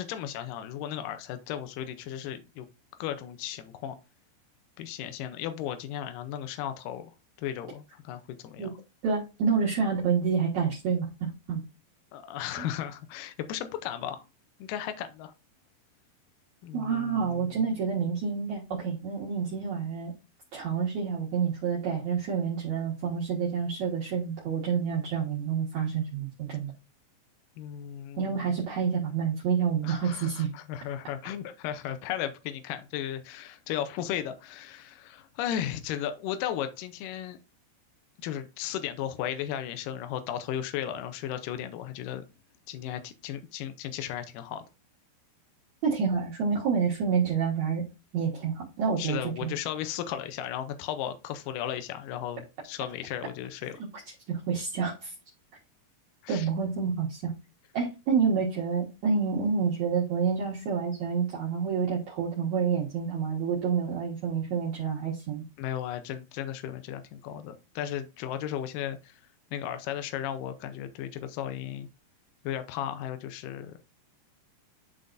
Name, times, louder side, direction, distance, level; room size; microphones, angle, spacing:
voice 1, 0.0-2.7 3.0-4.0 4.8-7.1 7.4-8.7 12.1-14.2 14.6-15.3 16.6-17.7 27.6-28.6 29.8-37.4 38.2-42.2 42.7-44.7 49.0-53.8 56.2-56.5 65.6-69.2 69.5-71.9 72.4-73.8, left 10 dB, 80° left, 2.0 m, -35 dB
voice 2, 9.0-11.6 12.6-12.7 16.7-20.1 20.5-26.7 28.2-30.5 45.8-47.8 48.1-49.5 54.3-55.1 56.3-57.3 57.7-65.4, right 6 dB, 55° right, 2.3 m, -28 dB
11.0 x 3.9 x 2.6 m
omnidirectional pair, 4.8 m